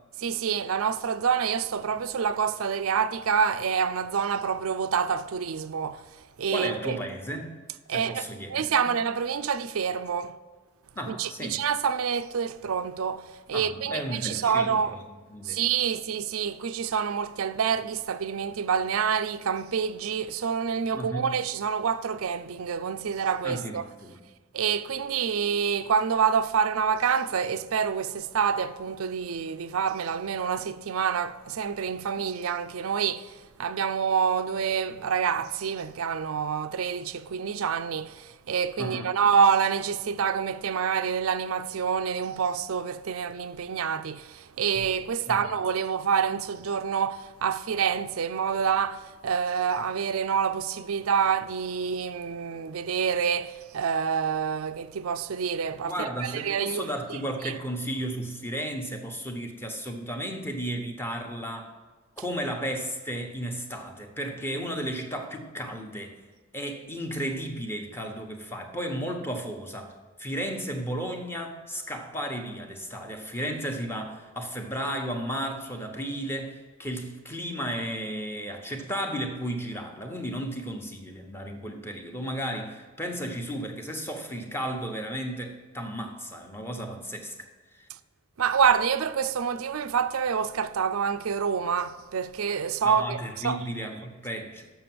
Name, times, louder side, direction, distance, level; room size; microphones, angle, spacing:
voice 1, 0.2-6.0 6.4-7.0 7.9-8.2 8.5-10.3 11.1-14.9 15.4-23.8 24.5-33.3 33.6-57.2 57.4-57.5 88.4-93.6, right 7 dB, 80° right, 0.5 m, -27 dB
voice 2, 6.5-7.6 7.9-8.9 11.0-11.6 13.5-15.0 15.3-15.6 20.9-21.4 23.4-24.2 38.8-39.1 45.3-45.5 55.8-61.7 62.2-66.1 66.5-87.5 87.7-87.9 92.8-94.7, equal, 10° left, 1.1 m, -34 dB
6.8 x 6.8 x 7.7 m
head